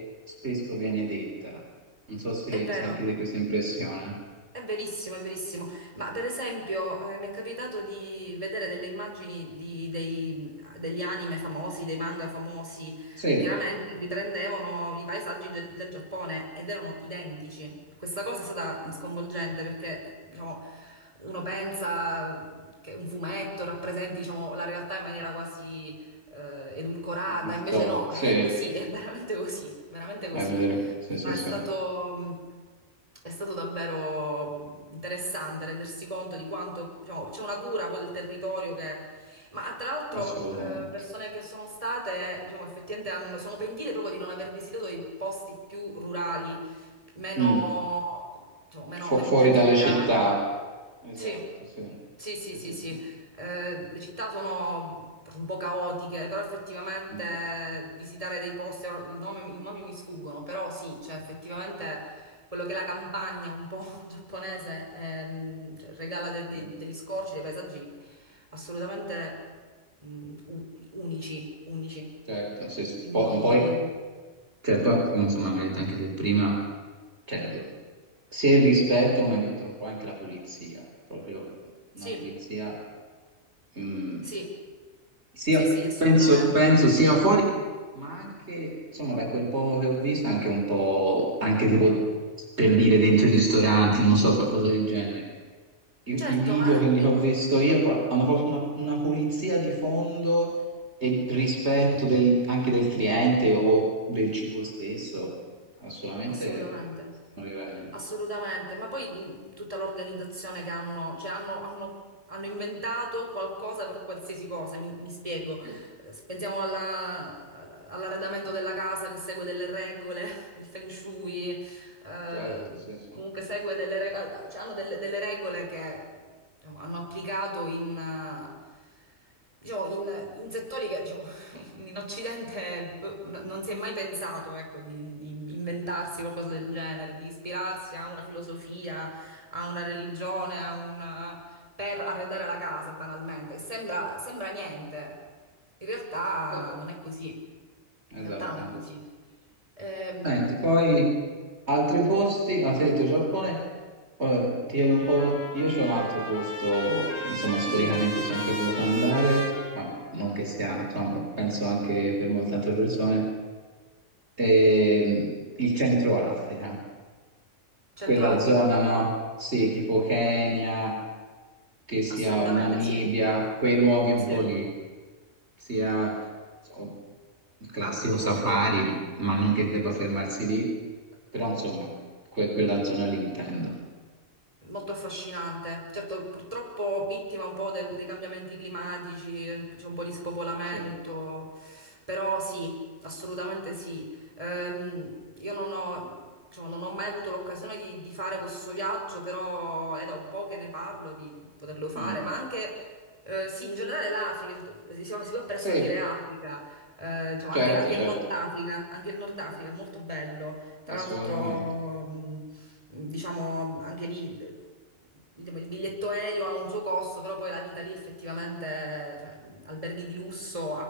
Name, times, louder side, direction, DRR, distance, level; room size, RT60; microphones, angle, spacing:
voice 1, 0.4-1.6 2.1-4.1 13.2-13.5 27.4-27.9 28.2-28.5 30.3-31.6 40.1-40.9 47.4-47.6 49.1-50.4 51.0-51.3 51.8-52.0 57.1-57.2 66.6-66.7 72.3-73.7 74.6-76.6 77.3-77.7 78.3-80.8 81.1-81.5 81.9-82.8 83.7-84.3 85.3-85.7 86.0-87.5 87.9-92.0 92.4-95.2 96.1-100.6 101.0-105.3 105.8-106.7 107.4-107.9 115.6-115.7 122.3-122.6 122.9-123.0 146.5-146.6 148.1-148.7 150.2-151.1 151.7-153.6 154.2-159.5 159.7-163.3 164.4-165.3 165.6-166.8 168.1-169.1 169.4-171.0 171.9-174.7 175.7-176.2 176.7-176.9 177.6-178.9 179.2-180.7 181.3-181.9 182.3-183.7 190.7-190.9 202.0-202.2 205.6-205.9 207.5-208.1 210.9-211.6, right 2 dB, 50° right, 0 dB, 4.7 m, -25 dB
voice 2, 2.5-3.0 4.5-30.9 31.2-32.4 33.2-48.4 48.7-50.2 51.1-51.5 52.2-69.4 70.0-72.1 73.0-73.9 82.0-82.3 84.2-84.5 85.5-86.6 96.2-97.1 106.3-107.1 107.6-112.0 112.3-126.1 126.6-128.6 129.6-145.2 145.8-147.4 148.2-149.0 149.8-150.6 157.6-158.0 168.0-168.7 172.1-173.1 174.3-174.5 178.2-178.6 184.6-202.9 203.3-214.6 215.4-220.8, right 1 dB, 25° right, 1 dB, 5.5 m, -35 dB
Trumpet, 154.8-160.4, equal, 60° left, 6.3 m, -35 dB
27.5 x 26.5 x 7.0 m, 1.4 s
omnidirectional pair, 1.4 m